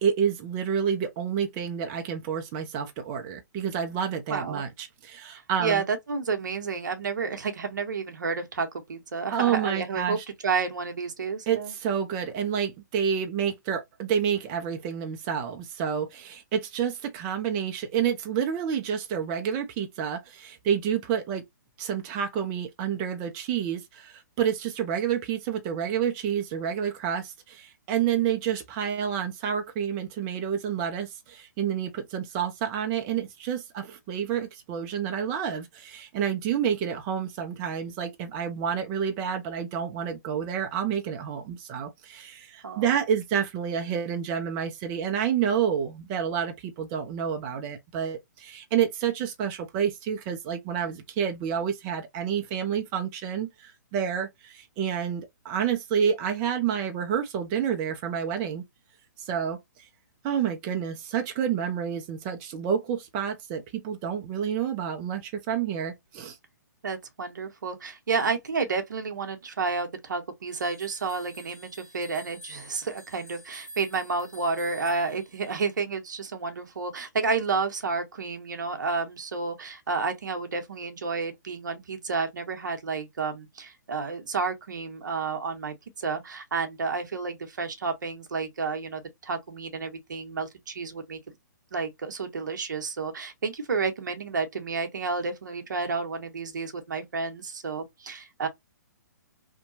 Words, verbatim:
it is literally the only thing that I can force myself to order because I love it that Wow. much. Yeah, Um, that sounds amazing. I've never like I've never even heard of taco pizza. oh I, my I, I hope gosh. to try it one of these days. It's Yeah. so good, and, like, they make their they make everything themselves, so it's just a combination and it's literally just a regular pizza. They do put, like, some taco meat under the cheese, but it's just a regular pizza with the regular cheese, the regular crust, and then they just pile on sour cream and tomatoes and lettuce, and then you put some salsa on it, and it's just a flavor explosion that I love. And I do make it at home sometimes, like, if I want it really bad, but I don't wanna go there, I'll make it at home, so Oh. that is definitely a hidden gem in my city, and I know that a lot of people don't know about it, but and it's such a special place too, because like, when I was a kid, we always had any family function there, and honestly, I had my rehearsal dinner there for my wedding, so oh my goodness, such good memories and such local spots that people don't really know about unless you're from here. That's wonderful. Yeah, I think I definitely want to try out the taco pizza. I just saw like an image of it and it just uh, kind of made my mouth water. Uh, I, th I think it's just a wonderful, like I love sour cream, you know. Um, so uh, I think I would definitely enjoy it being on pizza. I've never had like um, uh, sour cream uh, on my pizza, and uh, I feel like the fresh toppings, like uh, you know, the taco meat and everything, melted cheese would make it like uh, so delicious. So thank you for recommending that to me. I think I'll definitely try it out one of these days with my friends. So, uh,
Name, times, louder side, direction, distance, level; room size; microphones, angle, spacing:
voice 1, 0.0-5.8 9.3-10.2 11.5-21.4 21.8-58.6 59.2-59.9 60.2-66.4, right 8 dB, 30° right, 0.5 m, -29 dB
voice 2, 4.3-4.6 5.6-10.2 10.4-11.7 42.6-42.9 66.8-91.2 91.7-98.5, right 4 dB, 75° right, 0.8 m, -30 dB
sound 1, 70.5-75.7, equal, 10° left, 0.9 m, -49 dB
2.7 x 2.2 x 2.6 m
hypercardioid pair, 130°, 10 cm